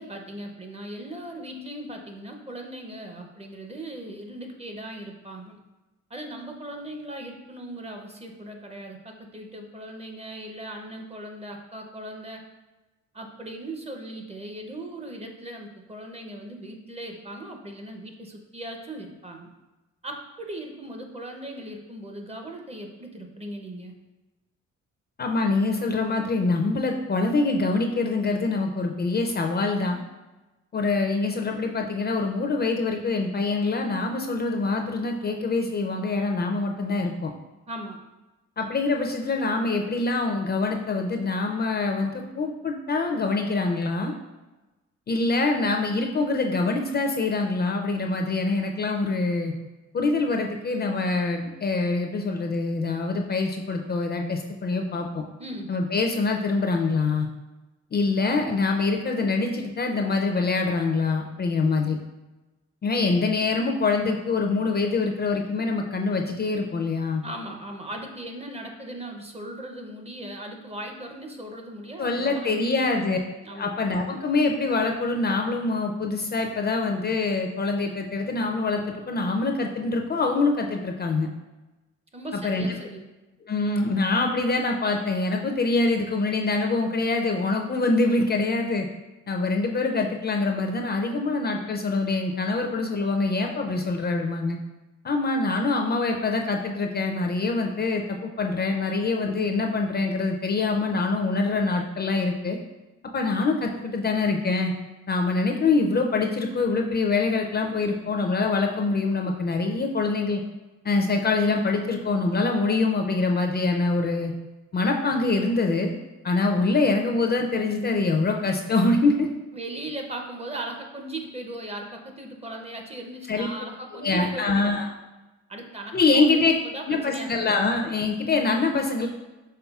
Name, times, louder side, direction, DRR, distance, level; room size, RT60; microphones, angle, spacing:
voice 1, 0.0-5.6 6.1-12.4 13.1-19.5 20.0-23.9 37.7-38.0 55.4-55.7 67.2-73.0 73.4-73.7 82.1-83.0 119.5-124.8 125.5-127.5, right 1 dB, 20° right, 3 dB, 0.6 m, -38 dB
voice 2, 25.2-30.0 30.7-37.3 38.6-44.1 45.1-49.5 49.9-55.2 55.7-57.3 57.9-62.0 62.8-67.2 72.0-73.2 73.5-81.3 82.3-82.7 83.5-88.9 89.3-94.6 95.0-102.6 103.1-104.7 105.1-110.4 110.8-114.3 114.7-115.9 116.2-119.3 123.3-123.5 124.0-124.9 125.9-126.5 126.9-129.1, left 3 dB, 35° left, 3 dB, 0.4 m, -24 dB
5.5 x 3.7 x 2.3 m, 1.1 s
cardioid pair, 90°, 30 cm